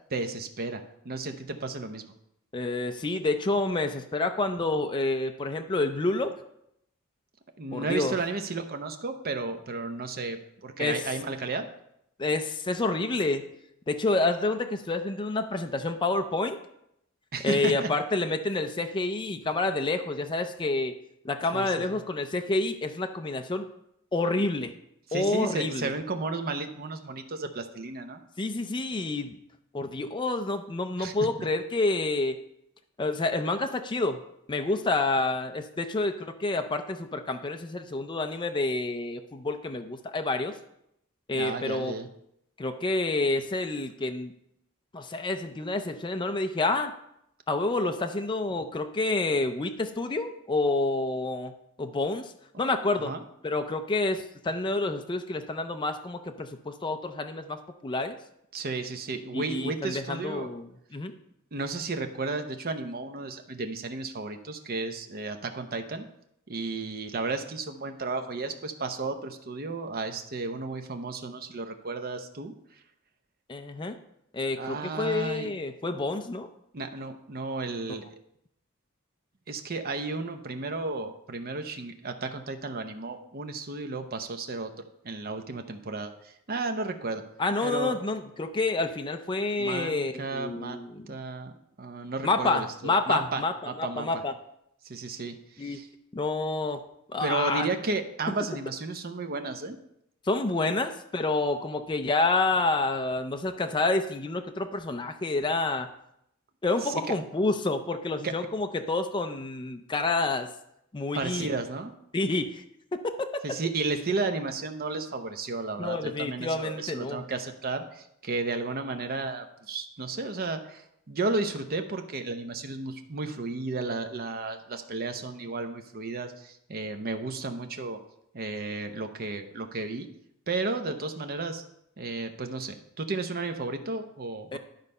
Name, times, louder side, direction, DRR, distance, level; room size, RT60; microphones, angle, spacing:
voice 1, 0.1-2.1 7.6-11.7 17.3-17.9 21.5-22.0 25.1-28.2 31.0-31.1 31.4-31.5 41.3-42.1 52.5-52.6 53.0-53.2 58.5-60.5 61.5-66.1 66.5-72.5 74.5-75.5 76.7-78.2 79.5-84.7 85.0-87.2 87.6-87.9 89.6-90.8 91.1-91.5 91.8-94.2 94.8-95.9 97.2-99.8 106.8-107.0 108.2-108.3 111.1-111.9 113.4-128.0 128.3-130.1 130.5-131.6 132.0-134.6, right 3 dB, 45° right, 7 dB, 0.8 m, -33 dB
voice 2, 2.5-6.3 7.7-8.2 10.8-11.0 12.2-13.5 13.9-16.6 17.4-20.9 21.2-23.7 24.1-24.7 25.1-25.9 28.4-29.4 29.7-32.4 33.0-34.2 34.5-40.5 41.3-41.9 42.6-44.3 44.9-46.9 47.5-51.5 51.8-52.3 52.6-53.1 53.4-58.2 59.3-61.1 73.5-74.0 74.3-76.5 87.4-91.2 92.2-94.3 95.6-95.8 96.1-96.8 97.1-97.7 100.3-105.9 106.6-110.5 110.9-111.5 112.1-112.6 112.9-113.3 115.8-117.2 134.5-134.6, left 2 dB, 20° left, 6 dB, 0.5 m, -28 dB
12.0 x 4.0 x 5.4 m, 0.77 s
head